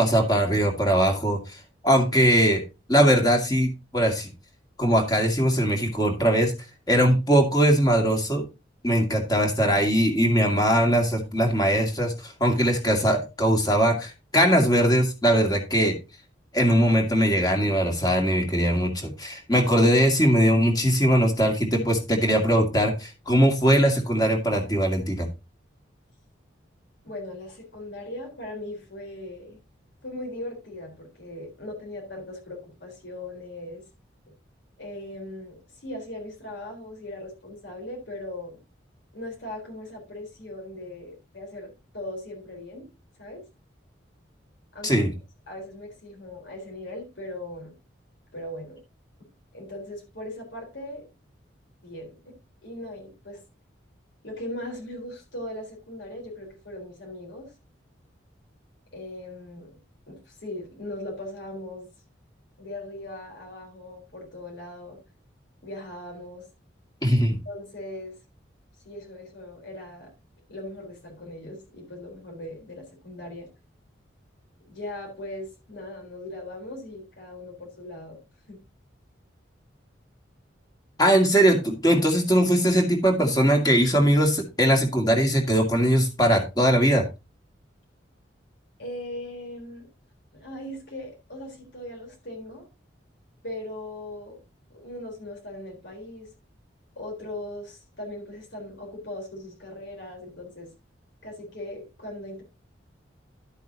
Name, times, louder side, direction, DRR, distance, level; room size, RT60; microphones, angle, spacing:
voice 1, 0.0-2.6 2.9-4.3 4.8-6.5 6.9-8.4 8.8-16.0 16.5-25.3 44.8-45.1 67.0-67.4 81.0-87.0, equal, 20° left, 2 dB, 2.3 m, -21 dB
voice 2, 27.0-29.6 30.0-33.8 34.8-38.6 39.1-42.9 43.2-43.4 44.7-45.1 45.5-47.7 48.3-48.8 49.5-51.0 51.8-52.3 52.6-53.4 54.2-57.5 58.9-59.8 60.1-61.9 62.6-65.0 65.6-66.5 67.4-68.2 68.8-70.1 70.5-73.5 74.7-78.2 78.5-78.6 88.8-89.9 90.3-92.7 93.4-94.4 94.7-96.3 97.0-100.7 101.2-102.4, left 1 dB, 70° left, -1 dB, 4.1 m, -39 dB
11.5 x 8.2 x 2.9 m, 0.27 s
head